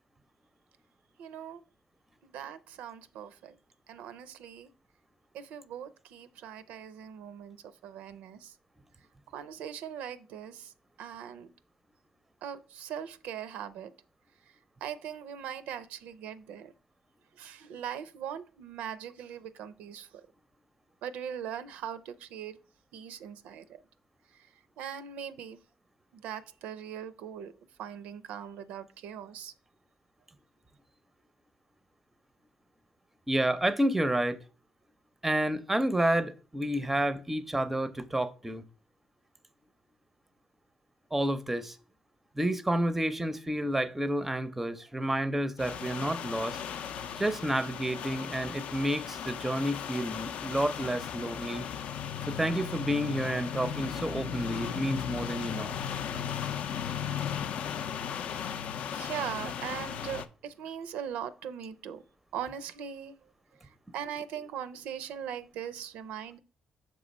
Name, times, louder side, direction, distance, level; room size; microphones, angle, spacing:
voice 1, 1.2-1.6 2.2-3.6 3.9-4.7 5.3-7.6 7.8-8.6 9.3-10.7 11.0-11.5 12.4-13.9 14.8-16.7 17.3-20.1 21.0-22.6 22.9-23.8 24.3-24.5 24.8-25.6 26.1-27.5 27.8-29.5 58.9-62.0 62.3-63.2 63.6-66.4, right 9 dB, 90° right, 0.5 m, -40 dB
voice 2, 33.3-34.4 35.2-38.6 41.1-41.8 42.4-46.6 47.2-51.7 52.3-55.7, right 1 dB, 10° right, 0.5 m, -30 dB
sound 1, 45.6-60.2, left 8 dB, 70° left, 0.5 m, -36 dB
6.4 x 3.0 x 5.2 m
cardioid pair, 110°, 2 cm